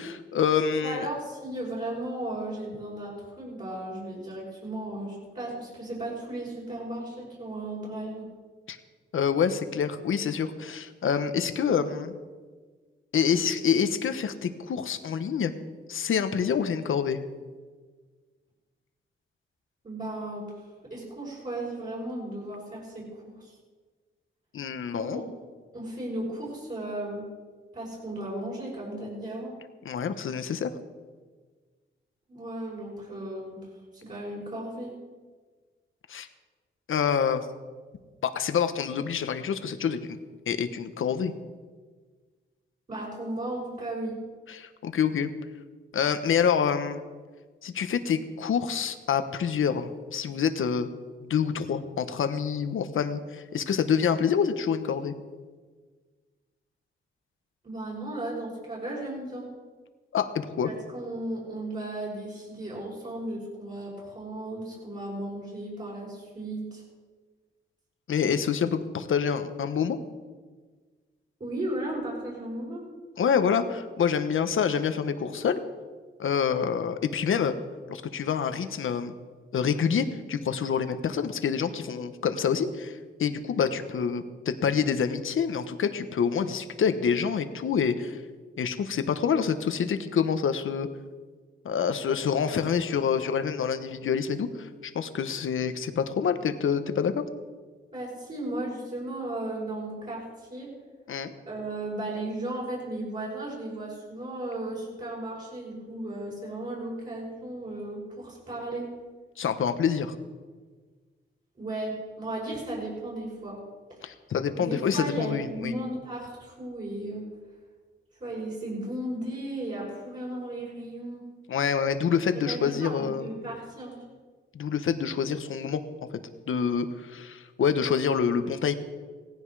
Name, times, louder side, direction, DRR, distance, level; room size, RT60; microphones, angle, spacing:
voice 1, 0.0-1.1 8.7-8.8 9.1-12.1 13.1-15.5 15.9-17.2 24.5-25.2 29.8-30.7 36.1-36.3 36.9-37.5 38.2-40.2 40.5-41.3 44.5-45.3 45.9-47.0 47.6-50.9 51.2-55.1 60.1-60.7 68.1-70.0 73.2-75.6 76.2-77.6 77.9-79.1 79.5-88.2 88.6-90.9 91.6-97.2 101.1-101.3 109.4-110.1 114.0-115.7 121.5-123.3 124.5-125.8 126.5-128.8, left 7 dB, 80° left, 10 dB, 1.2 m, -27 dB
voice 2, 0.8-8.3 19.8-20.5 20.9-23.6 24.9-25.2 25.7-27.3 27.7-29.5 32.3-33.6 33.9-34.9 42.9-44.2 57.6-59.5 60.6-66.8 71.4-72.8 97.9-100.7 101.5-108.8 111.6-113.6 113.9-114.0 114.5-117.2 118.2-121.2 122.4-124.0, right 1 dB, 40° right, -7 dB, 6.3 m, -35 dB
17.5 x 16.0 x 4.8 m, 1.4 s
wide cardioid pair, 105°, 21 cm